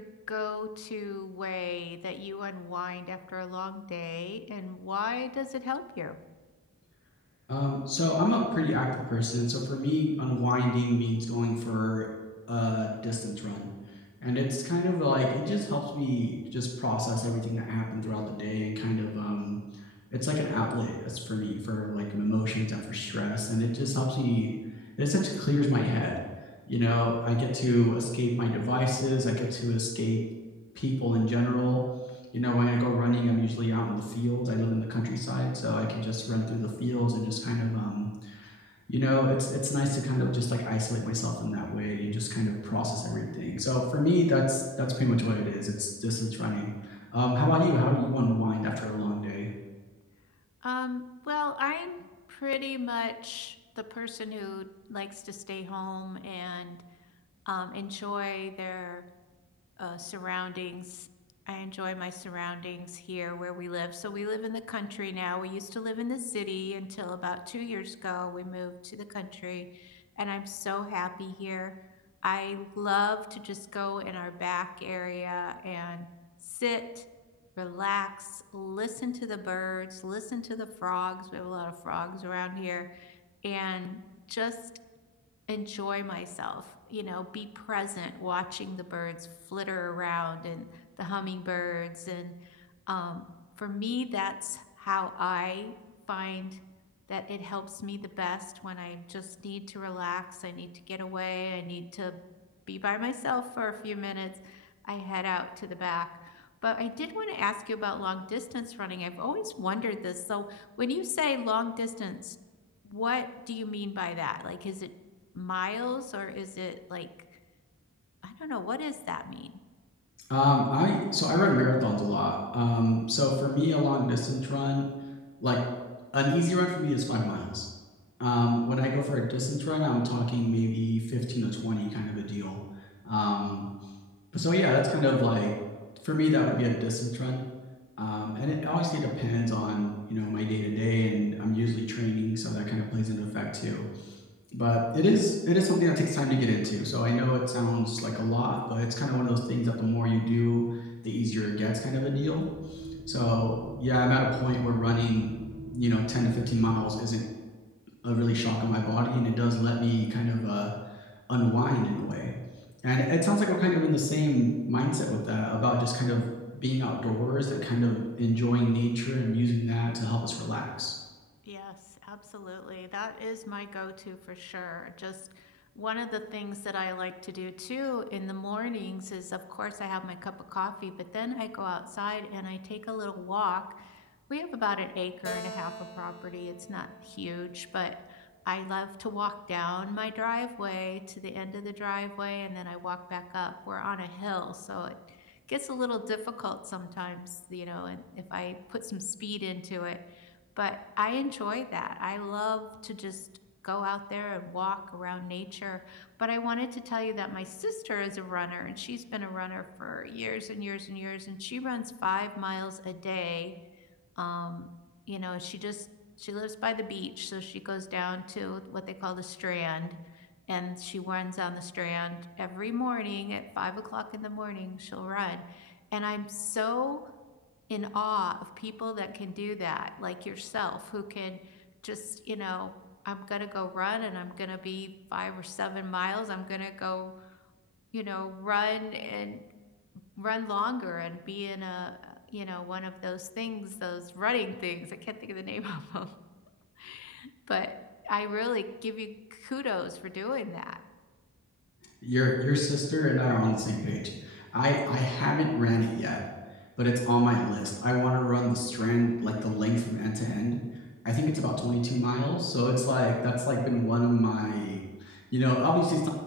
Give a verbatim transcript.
go-to way that you unwind after a long day, and why does it help you? Um, so I'm a pretty active person. So for me, unwinding means going for a distance run. And it's kind of like it just helps me just process everything that happened throughout the day and kind of um it's like an outlet as for me for like emotions and for stress. And it just helps me it essentially clears my head. You know, I get to escape my devices, I get to escape people in general. You know, when I go running, I'm usually out in the fields. I live in the countryside, so I can just run through the fields and just kind of, um, you know, it's it's nice to kind of just like isolate myself in that way and just kind of process everything. So for me, that's that's pretty much what it is. It's distance running. Um, how about you? How do you unwind after a long day? Um, well, I'm pretty much the person who likes to stay home and um, enjoy their uh, surroundings. I enjoy my surroundings here where we live. So we live in the country now. We used to live in the city until about two years ago. We moved to the country, and I'm so happy here. I love to just go in our back area and sit, relax, listen to the birds, listen to the frogs. We have a lot of frogs around here, and just enjoy myself, you know, be present watching the birds flitter around and the hummingbirds. And um, for me, that's how I find that it helps me the best when I just need to relax. I need to get away. I need to be by myself for a few minutes. I head out to the back. But I did want to ask you about long distance running. I've always wondered this. So when you say long distance, what do you mean by that? Like, is it miles or is it like, I don't know, what does that mean? Um, I so I run marathons a lot. Um, so for me, a long distance run, like an easy run for me is five miles. Um, when I go for a distance run, I'm talking maybe fifteen to twenty kind of a deal. Um, so yeah, that's kind of like for me that would be a distance run. Um, and it obviously depends on you know my day to day, and I'm usually training, so that kind of plays into effect too. But it is it is something that takes time to get into. So I know it sounds like a lot, but it's kind of one of those things that the more you do, the easier it gets, kind of a deal. So yeah, I'm at a point where running, you know, ten to fifteen miles isn't a really shock on my body, and it does let me kind of uh, unwind in a way. And it sounds like we're kind of in the same mindset with that about just kind of being outdoors and kind of enjoying nature and using that to help us relax. Yes, absolutely. That is my go-to for sure. Just one of the things that I like to do too in the mornings is, of course, I have my cup of coffee, but then I go outside and I take a little walk. We have about an acre and a half of property. It's not huge, but I love to walk down my driveway to the end of the driveway, and then I walk back up. We're on a hill, so it gets a little difficult sometimes, you know, and if I put some speed into it. But I enjoy that. I love to just go out there and walk around nature. But I wanted to tell you that my sister is a runner, and she's been a runner for years and years and years, and she runs five miles a day. Um, you know, she just she lives by the beach, so she goes down to what they call the Strand, and she runs on the Strand every morning at five o'clock in the morning. She'll run, and I'm so in awe of people that can do that, like yourself, who can just, you know, I'm gonna go run and I'm gonna be five or seven miles. I'm gonna go, you know, run and run longer and be in a, you know, one of those things, those running things. I can't think of the name of them. But I really give you kudos for doing that. Your your sister and I are on the same page. I I haven't ran it yet, but it's on my list. I want to run the Strand like the length from end to end. I think it's about twenty-two miles, so it's like that's like been one of my, you know, obviously it's not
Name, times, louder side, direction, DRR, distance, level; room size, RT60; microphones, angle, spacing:
voice 1, 0.0-6.2 50.6-56.8 57.5-59.0 59.8-61.1 61.5-71.7 72.2-76.1 76.6-77.0 77.6-83.2 83.4-84.0 84.3-84.6 85.5-89.2 89.5-93.3 93.6-95.8 96.1-96.6 97.1-102.2 102.7-112.4 112.8-114.9 115.3-117.1 118.2-119.5 171.5-171.8 172.0-184.0 184.3-195.2 195.5-200.3 200.6-203.2 203.6-213.5 214.2-214.7 215.1-215.9 216.2-227.0 227.7-231.6 231.8-232.0 232.2-232.7 233.0-237.1 237.9-239.4 240.2-246.1 246.8-247.7 248.0-250.8 261.4-261.7, left 6 dB, 75° left, 14 dB, 0.6 m, -34 dB
voice 2, 7.5-12.1 12.5-30.2 30.8-31.8 32.3-38.6 38.9-49.5 120.3-124.9 125.4-125.6 126.1-127.7 128.2-132.6 133.0-133.7 134.3-135.5 136.0-137.4 138.0-144.2 144.5-155.3 155.7-157.2 158.0-162.3 162.8-166.3 166.6-171.0 252.0-256.2 256.8-266.1, left 1 dB, 55° left, -1 dB, 1.8 m, -27 dB
sound 1, 151.8-156.9, right 1 dB, 40° right, 1.9 m, -42 dB
Keyboard (musical), 185.2-188.7, right 1 dB, 25° left, 0.9 m, -44 dB
17.5 x 10.5 x 3.1 m, 1.4 s
head